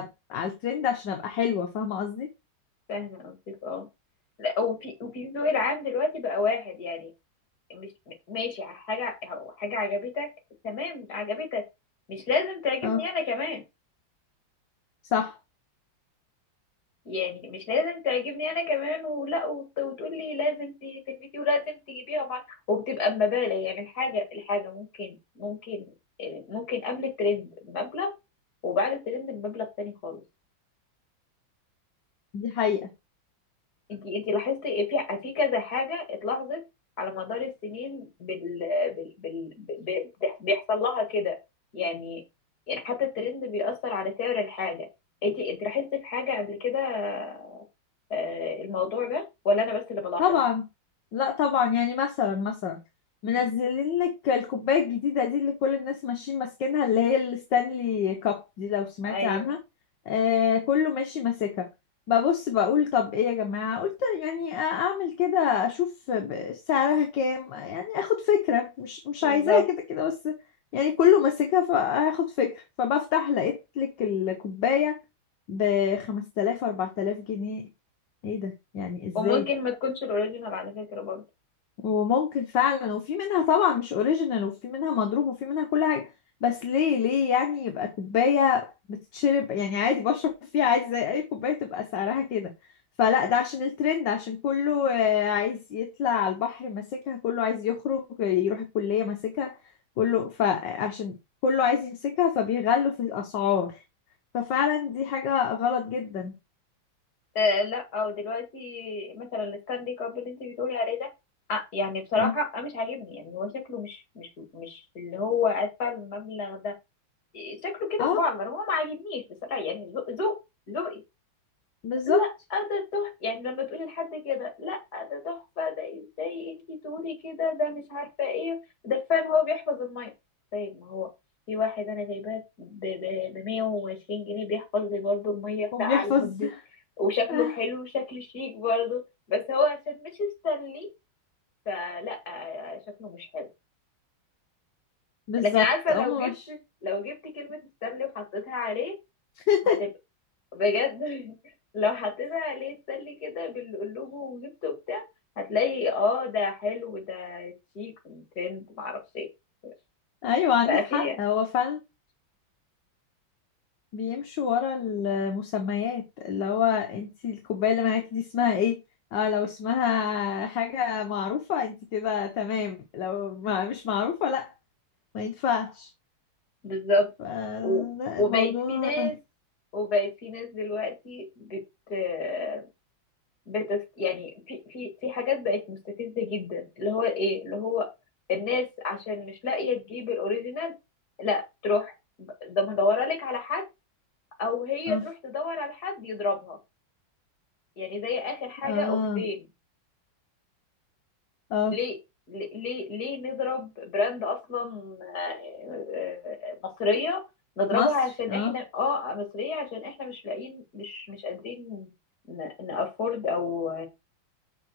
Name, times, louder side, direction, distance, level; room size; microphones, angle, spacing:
voice 1, 0.0-2.3 12.8-13.0 15.1-15.4 32.3-32.9 50.2-50.6 51.1-52.8 53.2-59.6 60.1-61.7 62.1-69.6 69.9-70.3 70.7-75.0 75.5-77.7 78.2-79.4 81.8-86.1 86.4-92.5 93.0-99.6 100.0-101.2 101.4-103.8 104.3-106.3 112.2-112.3 118.0-118.2 121.8-122.2 135.7-136.5 137.3-137.5 145.3-146.3 149.4-149.8 160.2-161.8 163.9-168.8 169.1-174.5 175.1-175.9 177.2-179.1 194.9-195.0 198.6-199.2 201.5-201.8 207.7-207.9 208.3-208.6, left 8 dB, 65° left, 1.6 m, -26 dB
voice 2, 2.9-3.9 4.4-7.1 7.7-10.3 10.6-11.6 12.1-13.6 17.1-22.4 22.7-25.9 26.2-28.1 28.6-30.2 33.9-36.6 37.0-41.4 41.7-42.2 42.7-44.9 45.2-47.6 48.1-50.2 59.1-59.5 69.2-69.6 79.1-81.2 107.4-111.1 111.5-116.7 117.3-119.2 119.5-120.4 120.7-121.0 122.1-128.6 128.8-130.1 130.5-131.1 131.5-136.5 137.0-139.0 139.3-140.9 141.7-143.5 145.4-149.0 149.7-149.8 150.5-151.4 151.7-155.0 155.4-159.3 159.6-159.7 160.6-161.2 176.6-177.1 177.6-177.9 178.2-179.2 179.7-181.6 181.9-182.6 183.5-187.9 188.3-190.7 191.2-191.9 192.2-193.7 194.4-196.6 197.8-199.4 201.7-202.0 202.3-207.2 207.6-211.9 212.3-213.9, left 4 dB, 50° left, 2.3 m, -30 dB
6.5 x 3.9 x 6.2 m
omnidirectional pair, 2.2 m